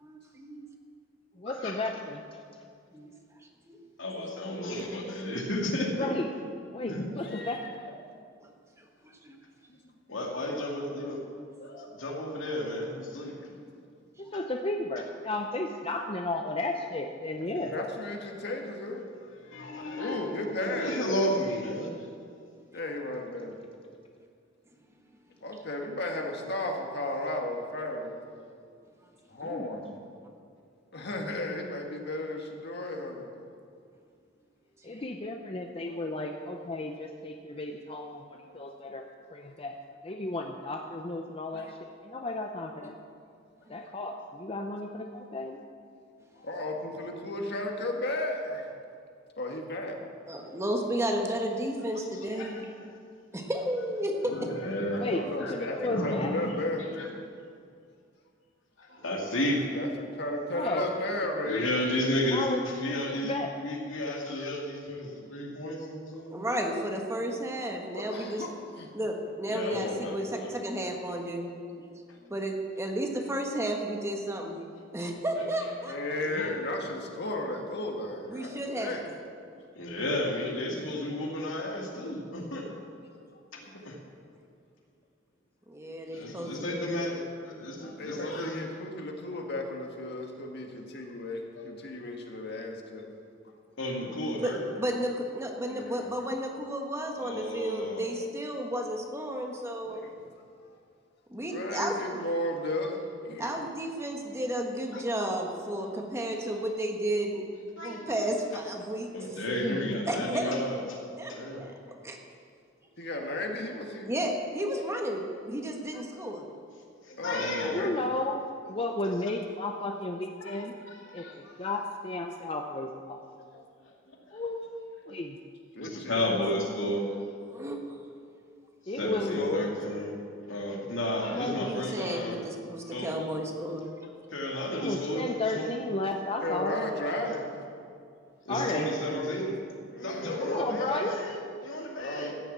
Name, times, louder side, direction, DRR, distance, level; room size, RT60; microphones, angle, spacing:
voice 1, 0.0-0.7 2.9-3.1 3.6-3.8 8.8-8.9 9.2-9.3 34.8-35.0 41.5-41.7 42.8-42.9 50.3-52.6 53.3-54.5 66.3-68.5 68.9-71.5 71.8-71.9 72.3-74.6 74.9-76.0 78.3-79.0 85.7-86.9 94.3-100.1 101.3-102.0 103.4-107.4 107.8-109.1 110.1-110.5 111.2-111.7 112.0-112.2 114.1-116.4 127.5-128.0 131.7-133.9, right 1 dB, 15° right, 2 dB, 1.4 m, -33 dB
voice 2, 1.4-2.4 6.0-6.3 6.7-7.6 14.3-17.7 29.4-29.6 34.8-39.0 39.3-39.8 40.0-41.8 42.0-43.0 43.7-45.6 55.0-56.3 60.5-60.9 62.3-62.6 62.9-63.5 109.6-110.1 117.6-118.4 118.7-120.7 121.1-121.3 121.6-123.2 124.3-125.4 128.9-129.4 131.4-131.7 134.7-136.7 138.5-138.9 140.3-141.1 142.2-142.3, left 2 dB, 30° left, 3 dB, 0.7 m, -33 dB
voice 3, 4.0-6.1 6.8-7.1 10.1-11.2 12.0-13.3 17.6-17.7 19.4-20.2 20.6-22.1 52.2-52.6 54.2-55.1 55.4-57.1 59.0-59.7 61.4-62.5 62.7-66.4 68.0-68.1 69.5-70.5 76.2-76.5 79.8-82.7 83.5-84.0 86.1-88.7 93.8-94.6 97.1-98.3 104.9-105.0 107.8-108.1 109.1-111.0 111.3-111.6 117.2-117.8 119.0-119.1 120.4-121.4 125.8-127.0 129.0-130.1 130.5-132.4 132.9-133.2 134.3-135.7 137.1-137.4 138.4-139.6 140.0-142.3, left 1 dB, 90° left, -1 dB, 2.5 m, -33 dB
voice 4, 7.2-8.0 11.6-12.2 13.3-13.6 17.7-19.1 19.9-21.0 22.7-23.6 25.4-28.2 29.3-30.0 30.9-33.3 35.9-36.0 38.3-38.4 38.9-39.0 41.5-41.7 46.4-48.7 49.4-50.0 55.0-57.1 59.7-61.7 67.9-68.9 75.9-79.1 83.6-83.8 87.8-93.2 95.7-96.2 99.9-100.2 101.5-103.0 103.2-103.5 113.0-114.2 115.9-116.0 117.1-118.0 121.4-121.6 123.5-123.9 125.8-126.3 129.1-129.7 132.8-132.9 134.0-134.6 136.4-137.5 138.9-139.5 139.9-140.8 142.0-142.3, left 1 dB, 60° left, 2 dB, 1.8 m, -35 dB
14.5 x 6.9 x 8.5 m, 2.3 s
head